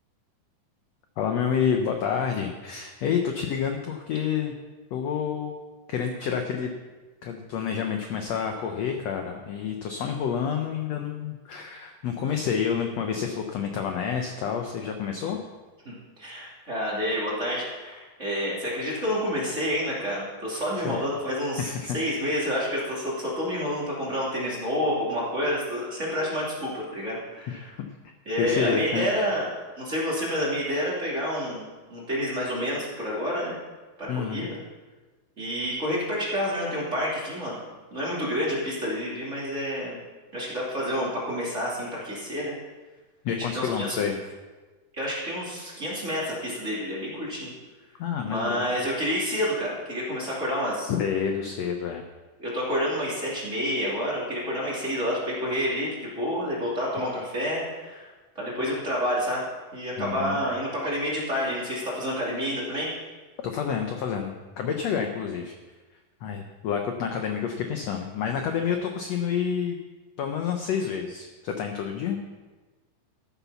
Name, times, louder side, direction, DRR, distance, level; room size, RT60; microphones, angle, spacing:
voice 1, 1.2-4.5 4.9-5.6 5.9-6.7 7.2-15.4 20.8-21.0 21.6-22.0 27.8-27.9 28.4-29.1 34.1-34.5 43.2-44.2 48.0-48.7 50.9-52.0 60.0-60.4 63.4-65.5 66.2-69.8 70.2-72.2, left 7 dB, 75° left, 4 dB, 1.6 m, -28 dB
voice 2, 15.8-27.7 28.2-29.5 29.8-33.6 34.0-34.6 35.4-37.6 37.9-40.0 40.3-42.5 43.4-44.0 44.9-47.5 48.2-50.9 52.4-58.1 58.3-59.4 59.7-62.9, equal, 20° right, -6 dB, 3.0 m, -29 dB
14.0 x 8.3 x 5.8 m, 1.3 s
omnidirectional pair, 4.0 m